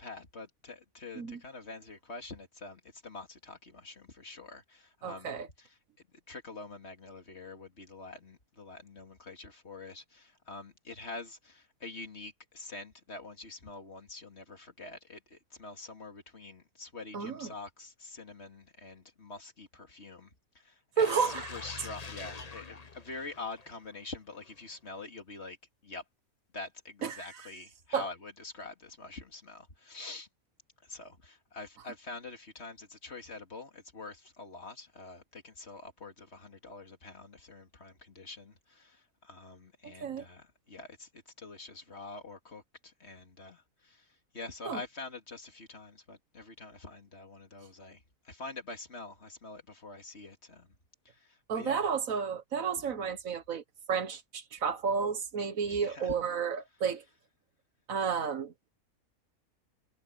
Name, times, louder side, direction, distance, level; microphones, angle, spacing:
voice 1, 0.0-5.3 5.6-5.8 6.3-25.6 25.8-26.0 26.5-30.3 30.8-50.7 51.0-51.9 55.6-56.2, left 3 dB, 50° left, 2.9 m, -46 dB
voice 2, 5.0-5.5 17.1-17.5 21.0-21.5 27.0-27.2 27.9-28.0 39.8-40.2 44.7-44.8 51.5-53.6 53.9-57.0 57.9-58.5, right 6 dB, 70° right, 1.7 m, -31 dB
sound 1, 21.0-23.9 24.3-24.5, left 4 dB, 30° left, 1.2 m, -44 dB
omnidirectional pair, 1.5 m